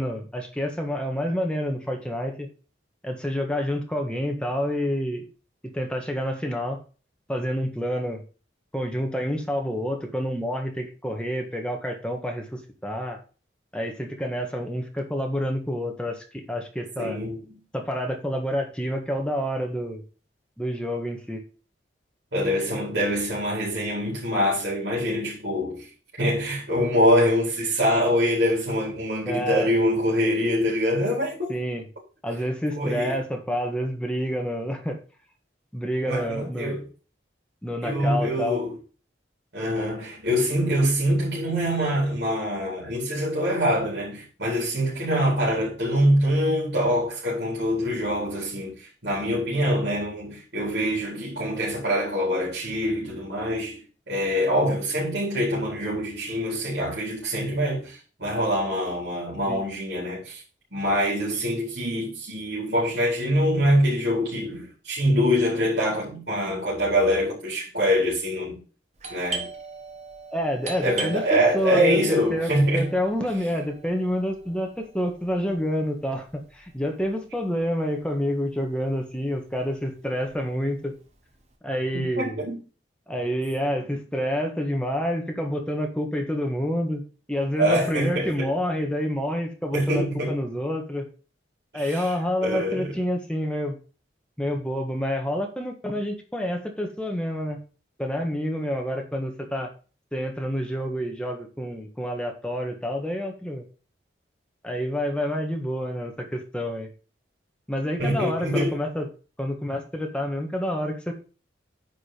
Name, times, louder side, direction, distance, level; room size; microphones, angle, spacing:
voice 1, 0.0-2.5 3.0-5.3 5.7-6.8 7.3-8.2 8.7-13.2 13.7-17.2 17.7-20.0 20.6-21.4 29.2-29.7 31.5-31.8 32.2-35.0 35.7-36.8 37.6-38.6 59.5-59.6 70.3-80.9 81.6-82.4 83.1-91.1 91.7-93.7 94.4-97.6 98.0-99.7 100.1-103.6 104.6-106.9 107.7-109.1 109.4-111.1, equal, 5° left, 1.6 m, -28 dB
voice 2, 17.0-17.6 22.3-25.9 26.2-31.5 32.8-33.2 36.0-36.8 37.8-38.8 39.5-53.8 54.1-60.4 60.7-68.6 69.1-69.5 70.8-72.9 81.9-82.6 87.6-88.5 89.7-90.3 91.7-92.1 92.4-93.0 108.0-108.8, equal, 70° right, 4.4 m, -24 dB
Doorbell, 69.0-78.4 78.6-78.7 79.4-79.7 80.0-81.4, right 4 dB, 35° right, 1.7 m, -40 dB
9.7 x 5.1 x 5.1 m
head